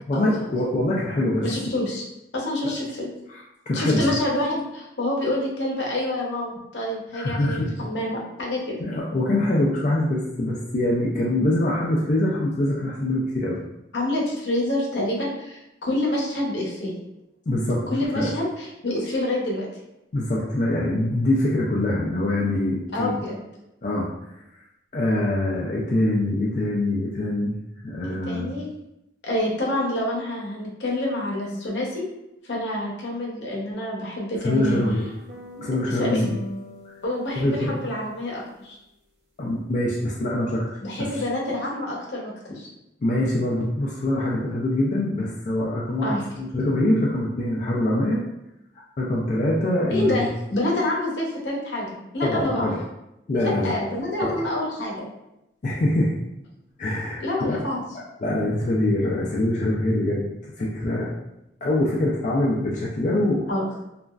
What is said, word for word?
والله والله كان حلو ما بس شفتوش اصلا، مش بس الفيلم. كان شفت حلو. مشهد واحد وهو بيقول للكلب ايوه يا ماما طيب هاجي اعمل في الحمام بقى حاجه كده. هو كان حلو مش وحش، بس بس يعني كان لازم مع حملة فريزر. حملة فريزر كان أحسن منه كتير أوي. عملت فريزر تقريبا كل مشهد بإفيه، بالظبط كل ف- مشهد بإفيه لغايه دلوقتي. بالظبط. لا يعني دي الفكرة كلها اللي هو يعني اه كان. بجد. اه آه، ايه تاني ايه تاني ايه تاني ايه آه تاني؟ آه طبعا لو انا ه- هنتكلم على الثلاثي، فانا هكمل ان انا بحب سمير تاني وشهير سمير وشهير بس. بص، سمير وبحب وشهير الحرب العالميه اكتر. ماشي، بس لا انا مش اكتر بحب بس. بنات العم اكتر واكتر. ماشي برضه. بص انا بحب التلاتة دول جدا، بس هو رقم واحد اه سمير وشهير وبهير، رقم اتنين الحرب العالمية، رقم ثلاثة ايه ده، ال... بنات العم ازاي في تالت حاجه؟ لا طبعا طبعا. طبعا. لا لا لا لا بنات العم اول حاجه. لا ما لا ينفعش. لا انا بالنسبة لي سمير وشهير وبهير بجد فكرة، اول فكرة تتعمل بالشكل ده. اه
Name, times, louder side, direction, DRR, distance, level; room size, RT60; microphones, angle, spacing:
voice 1, 0.1-1.5 2.6-2.8 3.3-4.1 7.1-7.7 8.8-13.6 17.5-17.9 18.2-18.3 20.1-23.2 23.8-24.1 24.9-27.6 27.8-28.6 34.4-35.0 35.6-36.3 37.4-37.8 39.4-41.2 43.0-48.2 49.0-50.3 52.2-52.8 53.3-53.7 54.2-54.3 55.6-56.2 56.8-57.6 58.2-61.1 61.6-63.5, left 1 dB, 45° left, -4 dB, 0.3 m, -24 dB
voice 2, 1.4-2.0 2.3-3.1 3.7-8.8 13.9-16.9 17.9-19.7 22.9-23.4 28.0-28.7 29.2-32.0 32.4-34.8 35.9-36.2 37.0-38.8 40.8-42.7 46.0-46.2 49.9-50.2 50.5-52.7 53.6-55.1 57.2-57.8 63.5-63.7, left 1 dB, 75° left, -3 dB, 0.7 m, -27 dB
sound 1, 34.6-38.0, left 1 dB, 85° right, 0.7 m, -40 dB
3.0 x 2.4 x 2.3 m, 0.88 s
head